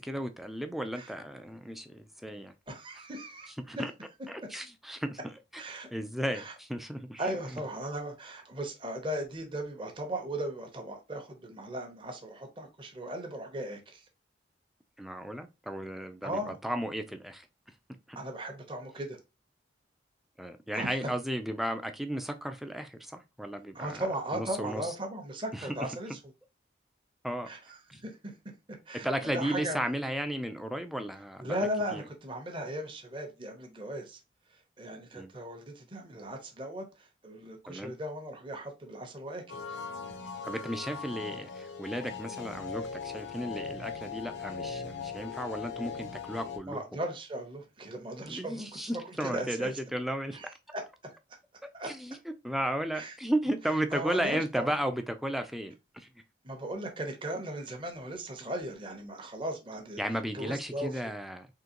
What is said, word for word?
كده وتقلّبه والّا أنت ماشي إزاي يعني؟ إزاي؟ أيوه طبعًا، أنا بُص آه ده دي ده بيبقى طبق وده بيبقى طبق، باخد بالمعلقة من العسل وأحطه على الكشري وأقلّب وأروح جاي آكل. معقولة! طب و ده بيبقى آه. طعمه إيه في الآخر؟ أنا باحب طعمه كده. آآ يعني أي قصدي بيبقى أكيد مسكّر في الآخر صح؟ والّا آه بيبقى طبعًا، آه نُص طبعًا، آه ونُص؟ طبعًا مسكّر ده عسل أسود. آه. أنت الأكلة ده دي لسه حاجة عاملها يعني من قريب والّا بقى لا، لك لا، لأ، أنا كتير؟ كنت باعملها أيام الشباب دي قبل الجواز، يعني إمم. كانت والدتي تعمل العدس دوّة، الكشري تمام. ده وأنا أروح جاي حاطّه بالعسل وآكل. طب أنت مش شايف اللي ولادك مثلًا أو زوجتك شايفين ال الأكلة دي لأ مش مش هينفع والّا أنتم ممكن تاكلوها ما كلّكم؟ أقدرش أقول لهم كده، ما أقدرش أقول لهم كنت باكل ما كده بتقدرش أساسًا. تقول لهم ال معقولة! طب ما بتاكلها باقدرش إمتى طبعًا. بقى وبتاكلها فين؟ ما باقول لك كان الكلام ده من زمان وأنا لسه صغير، يعني ما خلاص بعد يعني ما الجواز بييجيلكش كده بقى وف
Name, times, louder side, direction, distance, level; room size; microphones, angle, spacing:
voice 1, 0.0-2.5 3.7-3.9 4.3-5.2 5.9-7.2 15.0-17.5 18.1-18.2 20.4-24.0 24.3-24.9 25.5-25.7 27.2-27.5 27.9-28.0 29.0-32.0 35.1-35.3 37.7-37.9 40.5-46.8 48.3-50.5 51.9-52.2 52.4-56.1 60.0-61.5, right 1 dB, ahead, 0.4 m, -34 dB
voice 2, 2.7-3.8 5.6-5.9 6.3-6.5 7.2-14.0 16.2-16.6 18.2-19.2 20.7-21.1 23.7-26.2 27.5-28.3 28.9-29.8 31.4-34.2 34.8-39.6 46.7-49.7 50.3-50.8 51.7-51.9 52.9-53.1 53.9-54.7 56.4-60.0 60.3-61.0, right 1 dB, 30° right, 0.8 m, -37 dB
sound 1, 39.5-46.6, left 6 dB, 90° left, 0.9 m, -39 dB
3.7 x 2.9 x 2.9 m
head